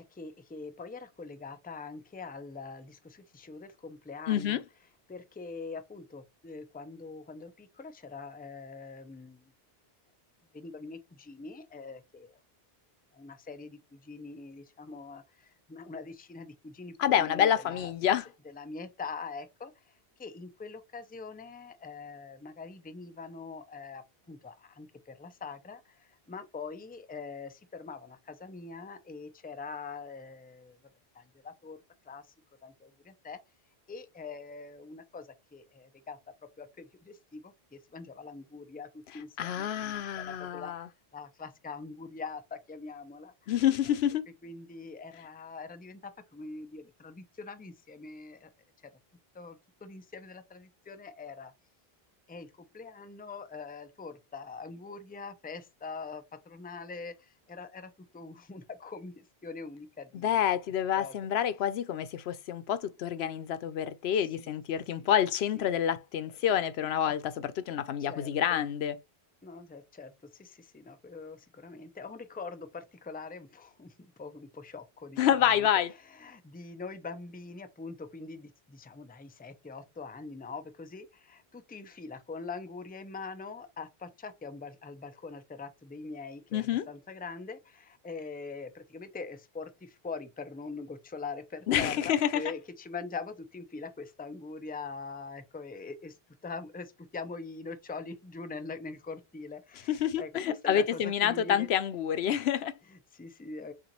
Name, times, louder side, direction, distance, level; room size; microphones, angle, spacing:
voice 1, 0.0-4.6 5.1-9.5 10.5-12.4 13.1-17.9 18.4-30.8 31.1-31.8 32.0-32.3 32.6-33.4 33.9-36.2 36.6-40.7 41.1-43.5 44.4-48.5 49.3-51.5 52.3-60.3 60.9-61.1 64.4-65.1 67.0-67.2 68.0-68.6 69.4-75.7 76.0-96.2 96.4-101.7 102.9-103.7, left 4 dB, 10° left, 0.5 m, -43 dB
voice 2, 4.3-4.6 17.0-18.2 39.4-40.9 43.5-44.2 60.1-69.0 75.2-75.9 86.5-86.9 91.7-92.4 99.9-102.7, left 10 dB, 85° left, 0.8 m, -28 dB
6.7 x 2.5 x 3.0 m
omnidirectional pair, 1.0 m